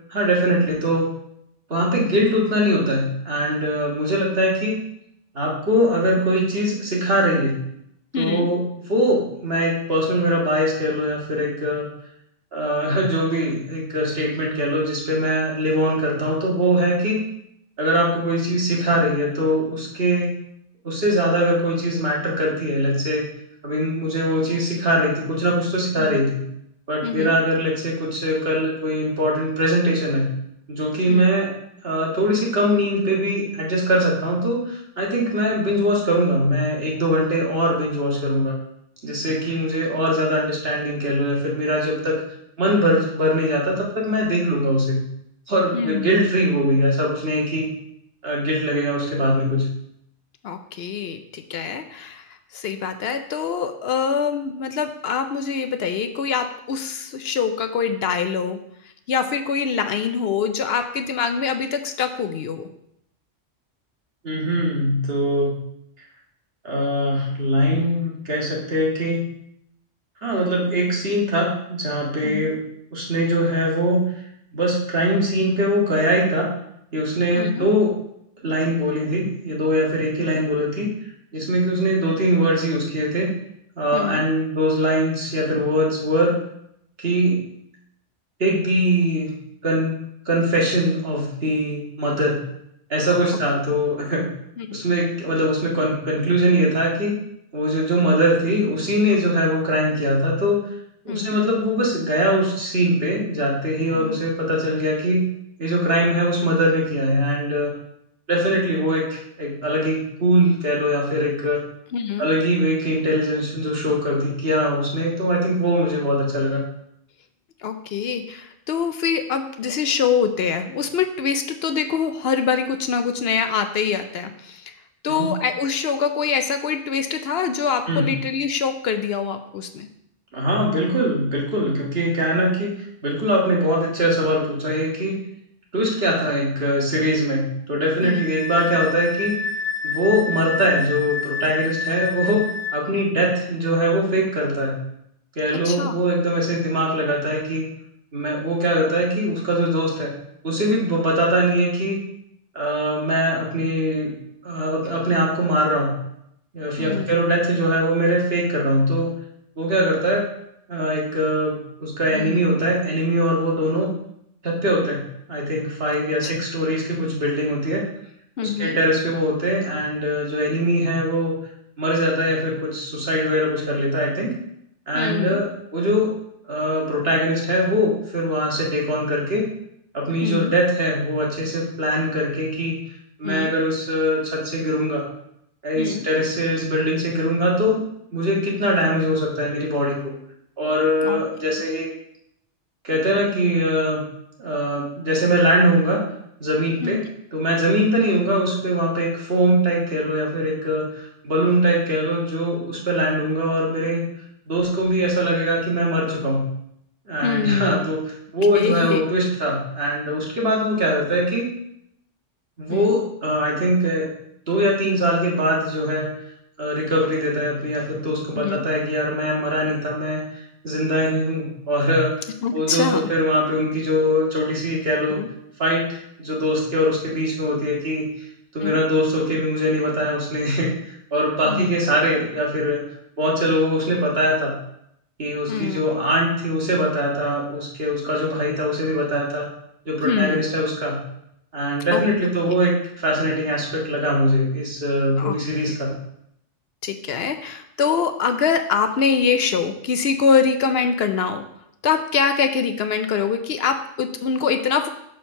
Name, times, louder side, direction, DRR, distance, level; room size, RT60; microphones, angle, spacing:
voice 1, 0.1-1.1 1.7-4.8 5.3-7.6 8.2-8.6 8.9-11.9 12.5-17.2 17.8-20.3 20.8-23.3 23.6-26.4 26.9-30.3 30.7-31.5 31.8-38.6 39.0-42.2 42.6-45.0 45.5-47.7 48.2-49.7 64.2-65.5 66.6-69.2 70.2-72.6 72.9-74.0 74.5-76.5 76.9-77.9 78.4-80.9 81.3-83.3 83.8-86.3 87.0-87.4 88.4-89.3 89.6-90.0 90.3-92.4 92.9-94.3 94.7-97.2 97.5-100.6 101.1-105.2 105.6-107.7 108.3-111.6 112.2-116.6 125.1-125.3 127.9-128.1 130.3-135.2 135.7-139.4 139.8-144.7 145.4-147.6 148.1-150.1 150.4-152.0 152.6-154.1 154.4-155.9 156.5-159.1 159.6-160.3 160.7-163.9 164.4-165.0 165.3-167.8 168.4-171.3 171.8-174.3 174.9-176.1 176.5-179.5 179.9-182.8 183.2-185.0 185.6-187.8 188.1-190.0 190.6-191.9 192.8-194.0 194.4-196.0 196.4-197.0 197.3-204.0 204.5-206.4 207.1-208.0 208.3-211.5 212.6-214.1 214.5-216.1 216.6-222.1 222.5-225.2 225.6-228.0 228.5-232.8 233.2-234.5 235.2-239.5 239.9-241.0 241.5-245.9, equal, 55° right, -3 dB, 1.9 m, -21 dB
voice 2, 8.1-8.5 26.0-26.2 27.0-27.3 31.1-31.3 45.7-46.2 50.4-58.6 59.1-62.7 72.2-72.5 77.3-77.7 83.9-84.2 94.6-94.8 101.1-101.4 103.9-104.2 111.9-112.3 117.6-124.7 125.0-129.9 138.0-138.2 145.6-145.9 156.8-157.1 162.1-162.4 166.2-166.3 168.4-168.8 174.9-175.4 180.2-180.5 183.2-183.5 185.8-186.1 191.0-191.2 196.8-197.0 207.2-207.9 208.5-209.0 212.7-212.9 218.3-218.6 222.4-223.0 225.2-225.3 228.6-228.8 231.4-231.7 235.5-235.8 240.0-240.4 241.9-242.5 245.2-245.3 245.7-245.8 246.8-251.4 251.8-254.9, left 6 dB, 65° left, 8 dB, 0.7 m, -24 dB
Wind instrument woodwind instrument, 138.0-142.8, left 5 dB, 80° left, 1.2 m, -28 dB
6.4 x 4.3 x 5.4 m, 0.76 s
omnidirectional pair, 1.3 m